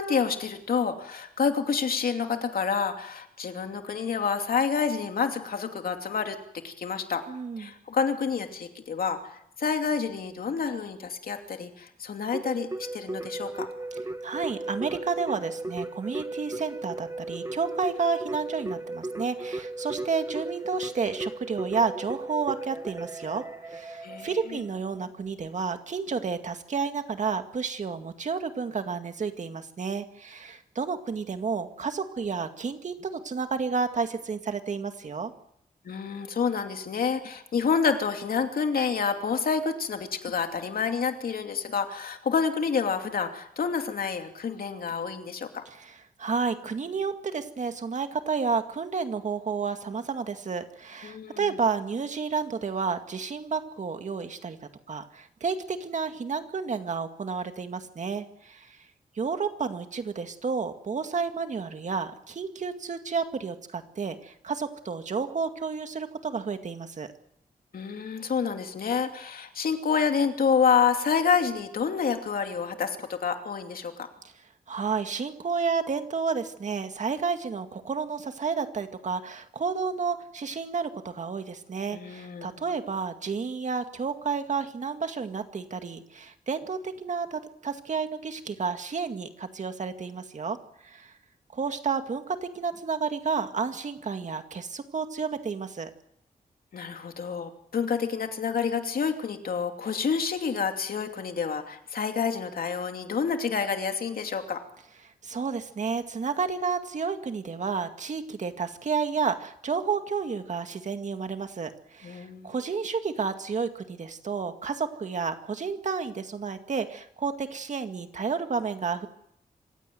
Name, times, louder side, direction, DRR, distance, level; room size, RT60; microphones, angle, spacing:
voice 1, 0.0-6.4 6.6-7.2 7.6-13.7 24.0-24.6 35.8-45.6 51.0-51.6 67.7-74.1 81.9-82.5 96.7-104.6 112.0-112.5, left 6 dB, 75° left, 5 dB, 2.8 m, -28 dB
voice 2, 7.3-7.7 14.2-35.3 45.7-54.6 54.9-58.8 59.2-67.1 74.7-90.6 90.8-91.1 91.5-95.9 105.2-119.1, right 5 dB, 50° right, 7 dB, 2.1 m, -31 dB
Keyboard (musical), 12.3-24.8, right 2 dB, 20° right, 1.6 m, -36 dB
26.0 x 16.5 x 9.2 m, 0.74 s
wide cardioid pair, 135°, 15 cm